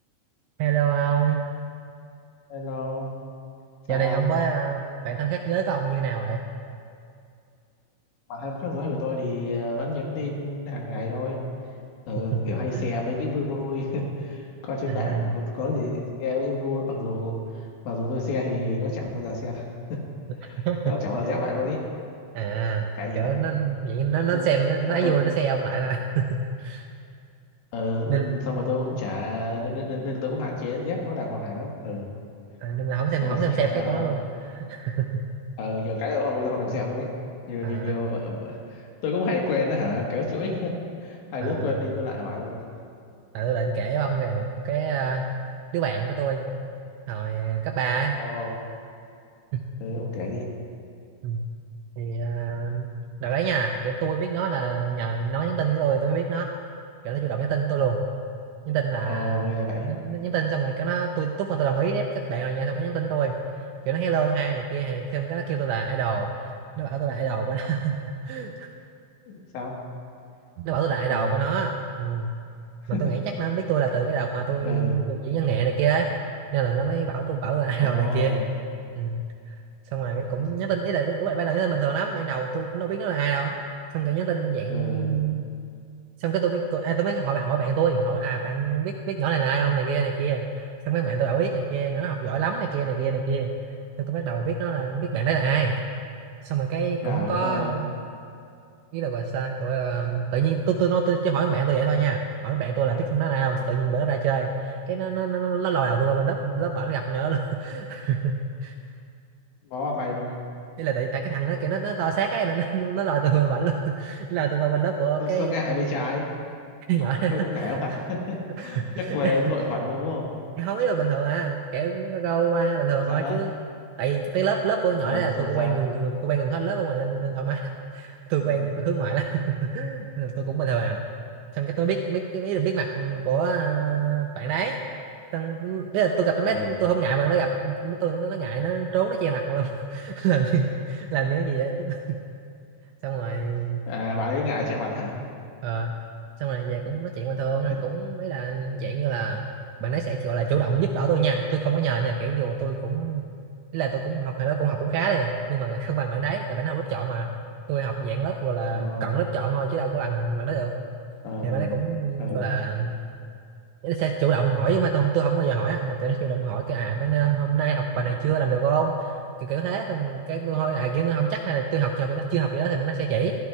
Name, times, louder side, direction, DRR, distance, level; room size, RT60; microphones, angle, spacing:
voice 1, 0.6-1.5 3.9-6.5 12.2-12.4 12.7-12.9 14.9-15.3 20.4-20.9 21.2-21.5 22.4-26.9 28.1-28.4 32.6-35.2 37.6-37.9 41.4-41.9 43.3-45.3 45.7-46.4 47.1-48.2 49.5-49.6 51.2-51.5 52.0-52.9 53.2-56.5 57.0-58.0 58.7-63.4 63.9-66.3 66.8-68.7 70.6-72.3 72.9-76.1 76.5-78.4 79.0-79.2 79.9-83.5 83.9-85.4 86.2-93.5 94.0-95.8 96.4-97.9 98.9-108.7 110.8-116.0 116.9-118.0 118.6-119.3 120.6-123.5 124.0-131.0 131.5-134.8 135.3-142.2 143.0-143.8 145.6-145.9 146.4-149.5 149.8-153.2 153.7-157.3 157.7-160.7 161.4-163.0 163.8-173.3, right 6 dB, 85° right, 3 dB, 2.7 m, -26 dB
voice 2, 2.5-3.1 3.9-4.3 8.3-11.4 12.1-20.0 20.4-21.8 23.0-23.3 24.3-24.5 24.9-25.1 27.7-32.1 33.2-34.0 35.6-37.1 37.5-40.7 41.0-42.7 48.1-48.6 49.8-50.5 59.1-59.9 69.3-69.7 71.1-71.3 72.9-73.0 74.6-75.0 77.8-78.5 80.4-80.5 84.7-85.2 97.0-97.7 103.5-103.7 109.6-110.3 115.2-116.2 117.1-118.4 118.6-118.8 119.1-120.3 122.9-123.4 125.0-125.8 128.4-128.6 136.5-136.7 143.9-145.2 158.7-159.1 161.2-161.8 162.2-162.5, left 2 dB, 70° left, -1 dB, 3.5 m, -29 dB
21.5 x 14.5 x 2.4 m, 2.4 s
omnidirectional pair, 5.7 m